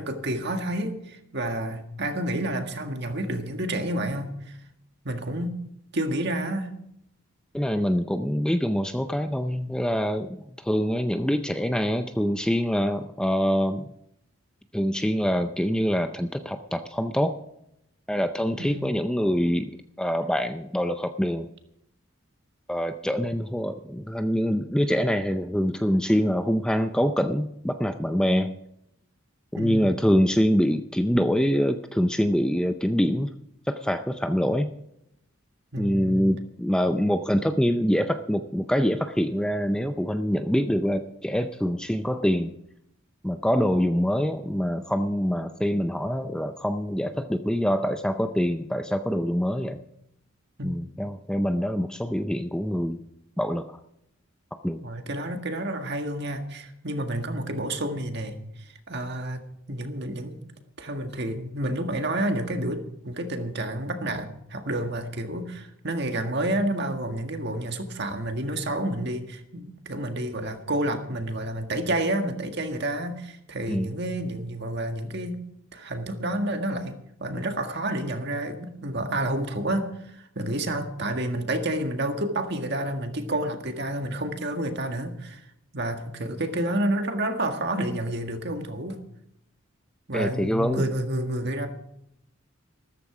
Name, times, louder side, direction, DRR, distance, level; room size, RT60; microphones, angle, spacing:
voice 1, 0.0-4.6 5.0-5.5 5.9-6.7 18.6-18.9 29.6-30.0 35.7-36.2 50.6-50.8 54.8-59.4 59.7-60.4 60.8-75.4 75.7-85.4 85.7-89.0 90.1-91.7, right 1 dB, 50° right, 5 dB, 1.7 m, -29 dB
voice 2, 7.5-13.9 14.7-17.4 18.1-19.7 20.0-21.5 22.7-28.6 29.5-33.3 33.7-34.7 35.8-42.5 43.2-49.8 50.6-53.0 53.4-53.8 54.5-54.8 73.7-73.9 90.1-90.8, equal, 5° left, 8 dB, 0.5 m, -25 dB
14.0 x 13.5 x 4.9 m, 0.78 s
head